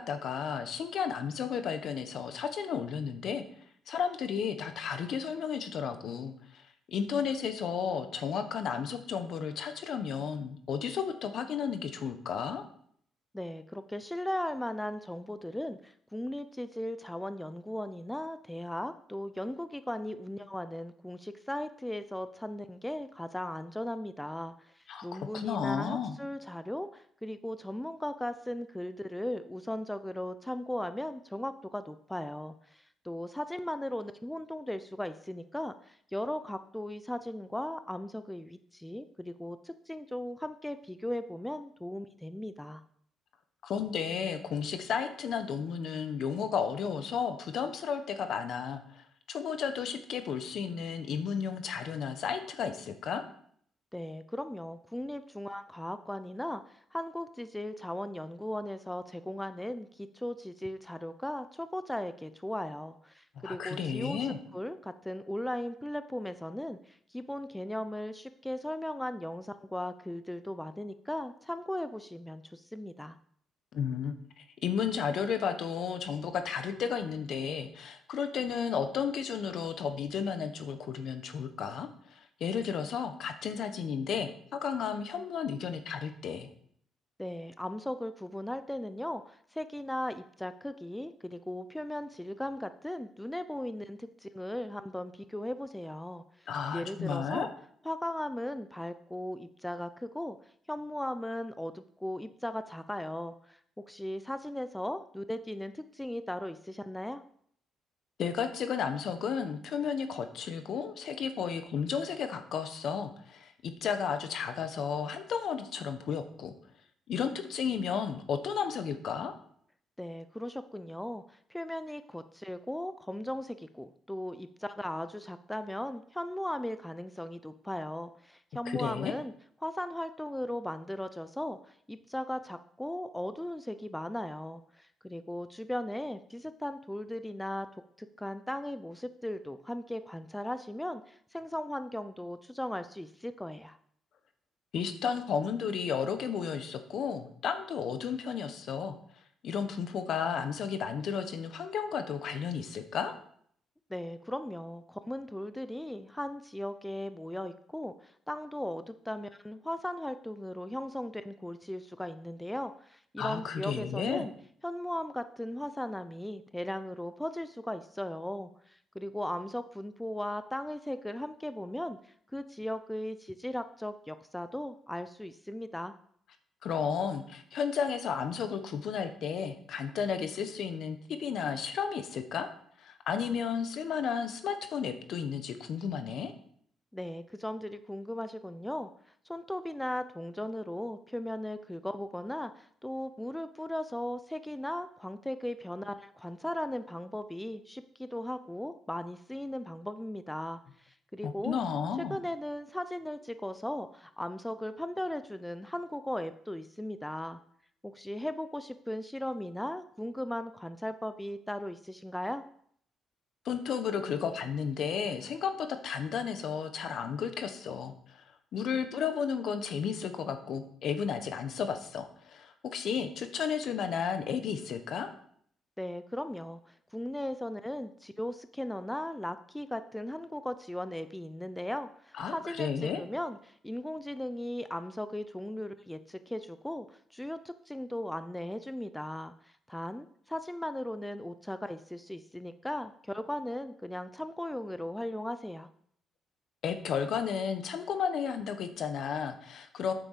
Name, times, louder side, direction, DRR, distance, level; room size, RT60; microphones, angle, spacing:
voice 1, 0.0-3.4 3.9-6.3 6.9-12.6 24.9-25.1 25.3-26.1 43.6-49.0 49.3-53.2 63.4-64.4 73.7-86.5 96.5-97.5 108.2-116.5 117.1-119.3 128.7-129.1 144.7-148.9 149.4-153.1 163.2-164.3 176.6-182.5 182.8-186.3 201.2-202.2 213.4-217.9 218.5-225.1 232.2-233.0 246.6-249.9, left 7 dB, 70° left, 8 dB, 1.4 m, -33 dB
voice 2, 13.3-24.7 25.0-42.8 53.9-73.2 87.2-96.2 96.7-97.5 97.8-100.4 100.7-103.6 103.9-107.2 120.0-129.3 129.6-137.7 138.0-143.8 153.9-164.3 164.6-172.0 172.3-175.9 186.9-188.9 189.3-200.6 200.9-201.6 202.1-207.4 207.8-212.4 225.8-236.9 237.1-239.3 239.7-245.7, left 1 dB, 5° left, 11 dB, 0.6 m, -37 dB
9.1 x 7.0 x 6.9 m, 0.63 s
cardioid pair, 90°, 0 cm